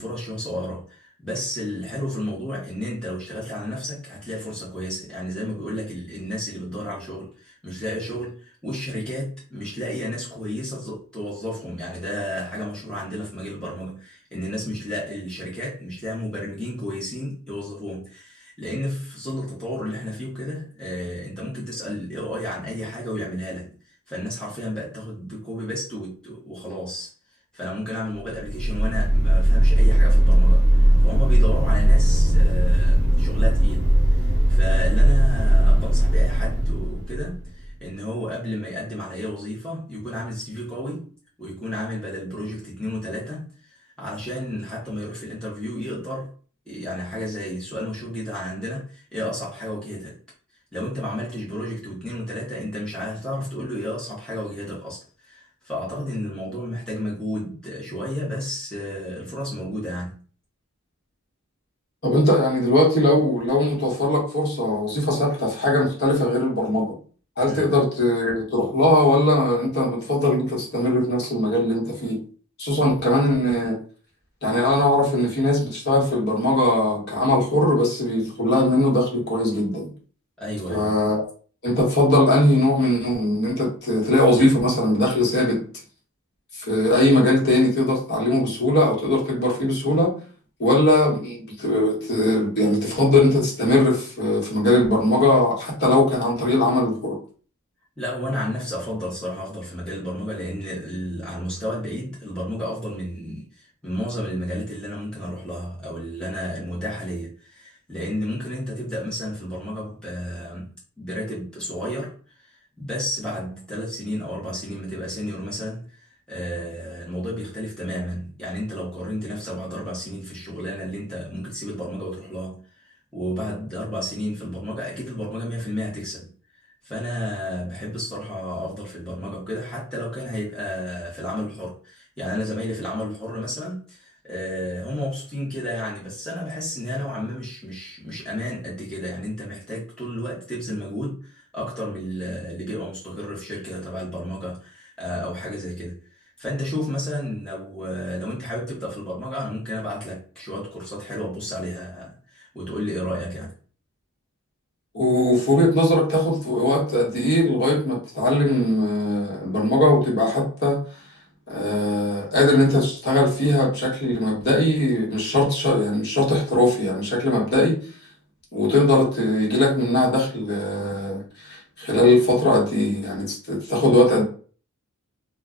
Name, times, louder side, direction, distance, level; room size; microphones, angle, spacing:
voice 1, 0.0-23.8 24.1-27.1 27.5-41.1 41.4-46.3 46.7-50.2 50.7-60.1 67.5-67.7 72.8-72.9 80.4-81.0 98.0-110.7 111.0-126.3 126.8-146.0 146.4-153.5, left 1 dB, 5° left, 0.7 m, -32 dB
sound 1, 28.3-37.6, right 1 dB, 50° right, 0.7 m, -17 dB
voice 2, 62.0-66.9 67.4-72.2 72.6-73.8 74.4-79.9 80.7-81.2 81.6-85.6 86.5-90.1 90.6-97.2 154.9-160.8 161.5-167.8 168.5-174.2, left 1 dB, 50° left, 1.1 m, -20 dB
2.2 x 2.1 x 3.6 m
head